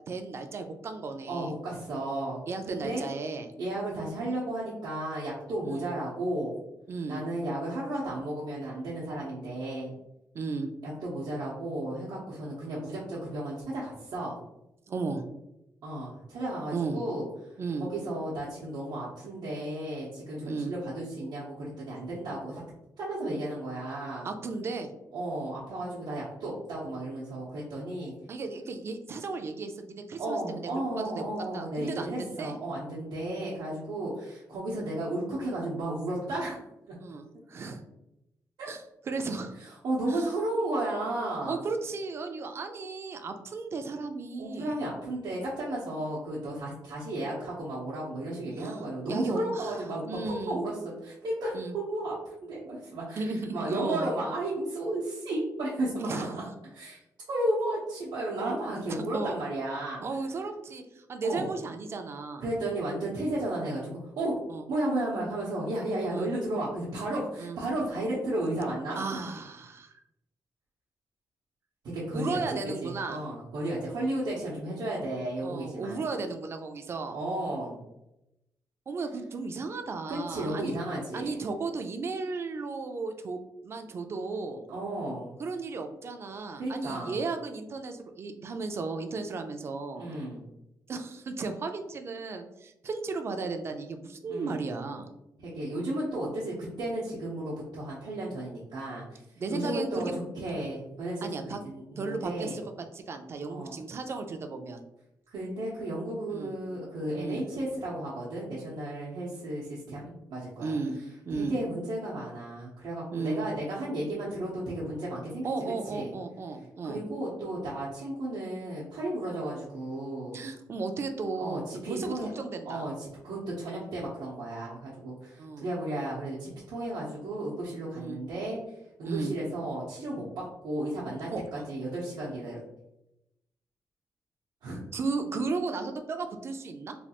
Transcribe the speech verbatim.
된 날짜에 못 간 거네. 어, 못 갔어. 예약된 날짜에. 예약을 다시 하려고 하니까 약도 모자라고 음. 나는 약을 하루라도 안 먹으면 안 되는 사람인데 음. 약도 모자라고 해갖고서는 그냥 무작정 그 병원 찾아갔어. 어머. 어, 찾아가가지고 음. 거기서 나 지금 너무 아픈데 지금 저 치료 음. 받을 수 있냐고 그랬더니 안 된다고 딱 잘라서 얘기하는 거야. 아픈데? 어, 아파가지고 나 약도 없다고 막 이러면서 그랬더니 아, 이게, 이게 사정을 얘기했어. 니네 크리스마스 어, 때문에 내가 어, 못 가도 내가 못 간다. 어, 근데도 안 된대. 어, 안 된대. 그래가지고 거기서 내가 울컥해가지고 막 울었다? 응. 그래서 어, 너무 서러운 거야. 어, 그렇지. 아니, 아니 아픈데 사람이. 사람이 아픈데 딱 잘라서 그 너 다시, 다시 예약하고 막 오라고 뭐 이런 식으로 얘기하는 거야. 너무 서러워가지고 막 펑펑 음. 울었어. 내가 음. 너무 아픈데 그래서 막, 막 영어로 막 I'm so sick 막 이러면서 막 too much 막 이러면서 막 이렇게 울었단 말이야. 어, 서럽지. 아, 내 어. 잘못이 아니잖아. 그랬더니 완전 태세 전환해가지고 어, 어 뭐야 뭐야 뭐야 하면서 야야야 너 일로 들어와. 그래서 바로 음. 바로 다이렉트로 의사 만나. 아. 되게 울어야 되는구나. 어, 어디가 이제 헐리우드 액션 좀 해줘야 돼. 영국이지만. 어, 울어야 되는구나 거기서. 어. 어머야, 그 좀 이상하다. 그렇지, 너무 아니, 이상하지. 아니 적어도 이메일로 줘만 줘도 어. 그런 일이 없잖아. 그러니까. 아니 예약은 인터넷으로 이, 하면서 인터넷으로 하면서. 음. 제 확인증은 편지로 받아야 된다니 이게 무슨 음. 말이야. 되게 요즘은 또 어땠어요? 그때는 지금으로부터 한 팔 년 전이니까 내 생각엔 그게 좋게 아니야 바, 별로 바뀌었을 것 같지가 않다. 영국 어. 지금 사정을 들여다보면. 근데 그 영국 음. 그 엔에이치에스라고 하거든. 내셔널 헬스 시스템 맞을 거야. 음. 되게 음. 문제가 많아. 그래갖고 음. 내가 내가 한 얘기만 들어도 되게 문제 많게 생겼지, 그렇지? 어, 어, 어, 어, 어. 그리고 또 나 친구는 팔이 부러져가지고. 그럼 어떻게 또 어, 벌써부터 걱정된다. 어, 그것도 저녁 때 막 그런 거야. 그래가지고 어. 부랴부랴 그래도 지피 통해가지고 응급실로 갔는데 음. 응급실에서 치료 못 받고 의사 만날 때까지 어. 여덟 시간 기다렸대. 그 그러고 나서도 뼈가 붙을 수 있나?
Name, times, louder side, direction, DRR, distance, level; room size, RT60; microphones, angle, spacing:
voice 1, 0.0-1.5 2.5-3.5 5.6-5.9 6.9-7.2 10.3-10.7 14.9-15.2 16.7-17.0 17.6-17.9 20.4-20.7 24.2-24.9 28.3-32.6 37.0-37.8 38.7-39.6 40.1-40.3 41.5-44.7 48.6-48.8 49.1-49.8 50.1-50.6 51.5-51.8 53.2-54.1 56.0-56.4 58.9-59.4 60.0-62.4 64.5-64.7 66.1-66.3 67.4-67.6 69.0-69.9 72.1-73.2 75.4-77.2 78.9-80.7 81.1-84.7 85.4-90.1 90.9-95.1 99.4-100.0 101.2-101.6 102.0-102.6 102.9-104.8 106.3-106.5 107.2-107.4 110.6-111.0 111.3-111.6 113.1-113.5 115.4-117.0 120.3-122.8 125.4-125.7 127.9-128.2 129.0-129.3 131.3-131.6 134.9-136.9, right 4 dB, 40° right, 7 dB, 0.3 m, -35 dB
voice 2, 1.3-3.0 3.6-6.5 7.1-9.9 10.8-14.4 15.8-17.3 17.8-22.6 23.0-24.3 25.1-28.1 30.2-36.6 36.9-37.0 38.6-38.7 39.6-41.6 44.4-52.2 52.4-56.5 56.7-57.0 57.3-60.0 61.2-61.5 62.4-64.3 64.7-69.2 71.8-76.0 77.1-77.8 80.1-81.4 84.7-85.4 86.5-87.3 90.0-90.5 94.3-94.7 95.4-99.2 99.5-102.6 103.5-103.8 105.3-110.7 111.3-115.5 115.9-116.1 116.8-120.4 121.4-122.3 122.6-128.6 129.0-132.6 134.6-134.8, right 1 dB, 90° right, -7 dB, 0.7 m, -33 dB
3.2 x 2.3 x 2.8 m, 0.88 s
wide cardioid pair, 160°, 7 cm